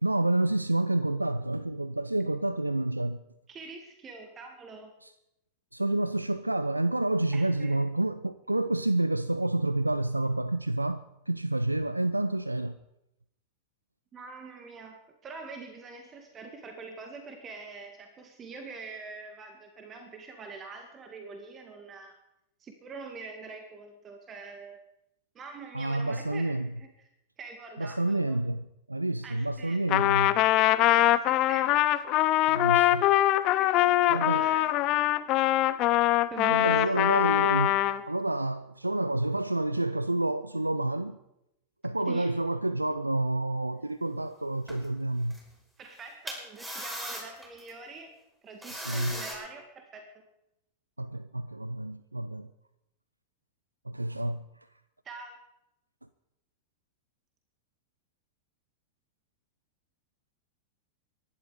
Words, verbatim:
No, vogliono, sì, sì, ma anche in contatto, anche in contatto, sia in contatto che a mangiare. Che rischio, cavolo. Sono rimasto scioccato e ancora oggi ci penso, dico, ma come, co- com'è possibile che questo coso tropicale stava qua? Che ci fa? Che ci faceva? E intanto c'era. Mamma mia, però vedi, bisogna essere esperti a fare quelle cose perché, cioè, fossi io che vado, per me un pesce vale l'altro, arrivo lì e non, sicuro non mi renderei conto, cioè, mamma mia, Ma meno male basta che, niente, che hai basta guardato. niente. Hai visto? Eh Basta sì, niente. sì, sì, Eh. che Vabbè, controllo, che brutto eh, sogno. magari allora facciamo una cosa, io faccio una ricerca sullo- sull'Oman e poi Sì, magari fra qualche giorno ti ricontatto e ci aggiorniamo. perfetto, decidiamo le date migliori, tragitto, itinerario, perfetto. Ok, ok, va bene, va bene. Ok, ciao. Ciao.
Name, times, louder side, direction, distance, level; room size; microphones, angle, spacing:
voice 1, 0.0-3.2 5.0-5.1 5.7-12.8 25.7-26.7 27.8-30.3 32.5-33.1 34.1-34.5 36.5-37.8 38.1-41.2 41.8-45.4 48.7-49.2 51.0-52.5 53.9-54.4, right 2 dB, 85° right, 0.5 m, -29 dB
voice 2, 3.5-4.9 7.3-7.8 14.1-22.1 22.6-24.8 25.3-27.1 27.4-28.4 29.2-29.8 31.2-31.7 33.6-34.7 36.3-37.5 42.1-42.3 45.8-48.2 48.4-50.1 55.0-55.4, right 4 dB, 25° right, 2.0 m, -44 dB
Trumpet, 29.9-38.0, left 15 dB, 40° left, 0.7 m, -23 dB
sound 1, 44.7-44.8 45.3-45.4 46.3-47.7 48.6-49.3, equal, 5° right, 6.0 m, -38 dB
24.0 x 11.5 x 4.9 m
figure-of-eight pair, 90°, 0 cm